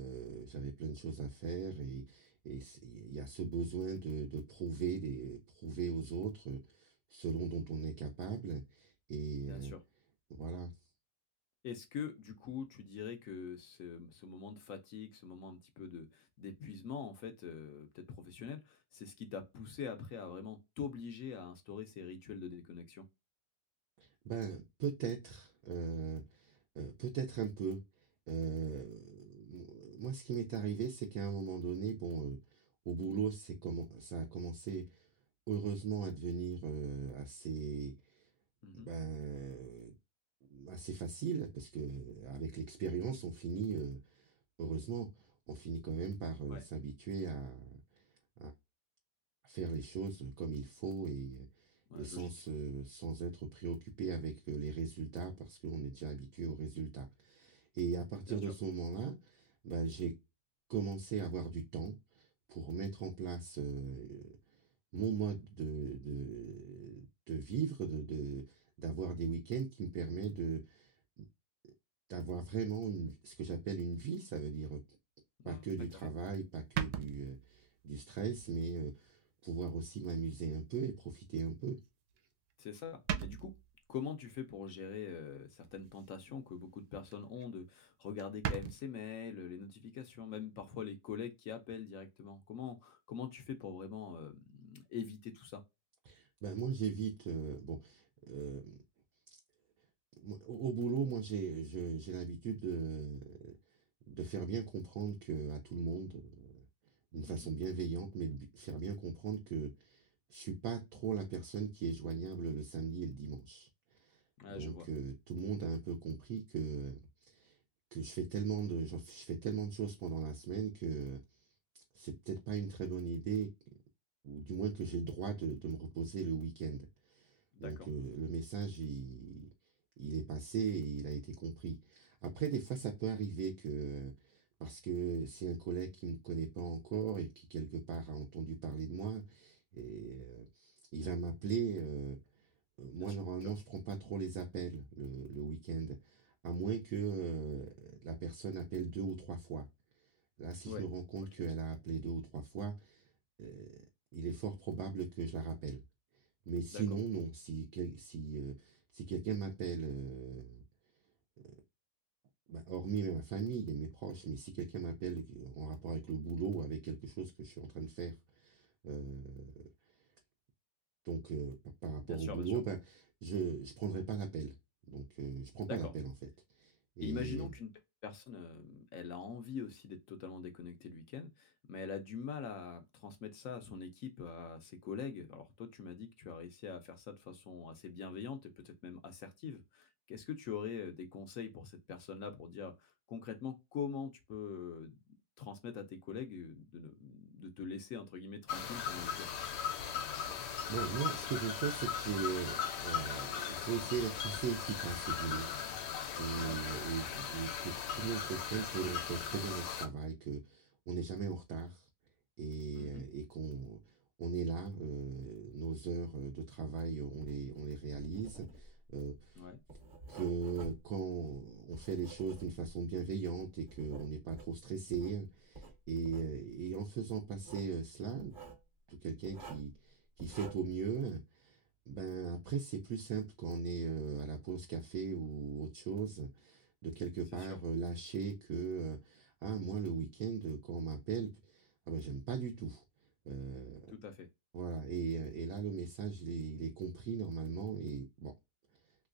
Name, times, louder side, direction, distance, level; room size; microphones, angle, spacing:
voice 1, 0.0-9.7 10.3-10.7 24.0-27.8 28.3-35.1 35.5-38.3 38.7-39.9 40.5-44.3 44.6-47.8 48.4-48.5 49.4-60.1 60.7-64.3 64.9-70.9 71.2-71.3 72.1-74.8 75.4-81.8 96.1-98.7 100.2-103.5 104.1-106.6 107.1-113.7 114.0-114.2 114.5-117.5 117.9-121.2 121.7-123.5 124.2-129.5 130.0-142.2 142.8-149.7 150.4-153.0 153.4-153.7 154.1-155.8 156.5-160.6 162.5-169.5 171.0-171.6 171.8-174.5 174.9-176.1 176.6-177.5 199.8-200.4 200.7-205.5 205.8-211.9 212.4-213.9 214.2-219.5 220.1-228.3 228.9-231.6 231.9-242.8 243.3-243.9 244.5-248.3, right 6 dB, 70° right, 0.9 m, -39 dB
voice 2, 9.5-9.8 11.6-23.0 38.6-38.9 46.5-46.6 51.9-52.3 58.3-58.4 75.4-75.6 82.6-83.5 83.9-95.6 107.2-107.5 114.4-114.9 127.5-127.9 143.0-143.1 150.6-150.8 156.7-156.8 172.1-172.5 175.7-175.9 177.0-177.7 178.0-195.0 195.4-199.3 206.3-206.6 212.7-213.0 219.4-219.6 237.4-237.6 243.9-244.3, left 6 dB, 65° left, 0.8 m, -44 dB
sound 1, 75.9-76.0 76.7-77.7 78.3-78.6 79.0-79.1 80.4-80.5 82.2-82.5 82.8-82.9 83.1-83.7 85.6-86.1 86.5-86.8 87.1-87.2 87.4-87.5 87.8-87.9 88.2-88.7, right 8 dB, 85° right, 1.2 m, -39 dB
sound 2, 198.5-209.9, left 8 dB, 90° left, 1.2 m, -38 dB
Writing, 217.2-222.9 223.4-225.2 225.5-226.3 227.3-227.8 228.2-228.6 229.3-229.8 230.2-230.8, right 3 dB, 40° right, 1.0 m, -51 dB
3.3 x 3.0 x 2.4 m
omnidirectional pair, 1.8 m